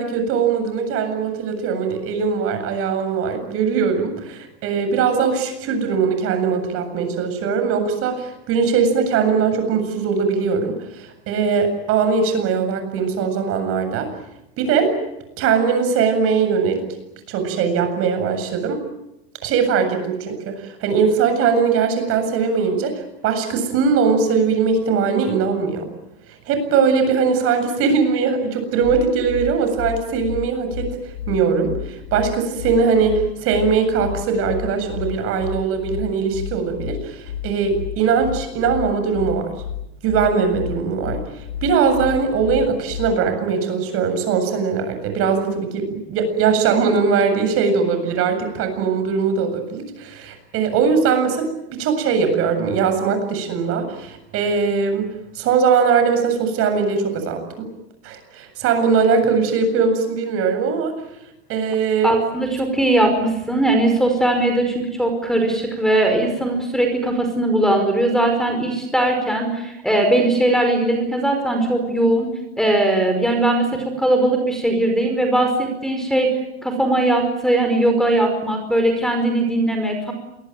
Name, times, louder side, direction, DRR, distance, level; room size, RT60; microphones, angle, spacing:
voice 1, 0.0-14.1 14.6-14.9 15.4-16.9 17.3-18.8 19.4-25.9 26.5-39.5 40.0-55.1 55.3-57.7 58.0-60.9 61.5-62.1, right 5 dB, 45° right, 7 dB, 7.8 m, -20 dB
sound 1, 28.8-43.3, left 10 dB, 90° left, 7.9 m, -31 dB
voice 2, 62.0-72.3 72.6-76.3 76.6-80.1, right 1 dB, ahead, 6 dB, 5.2 m, -19 dB
27.5 x 21.5 x 9.3 m, 0.88 s
supercardioid pair, 140°, 32 cm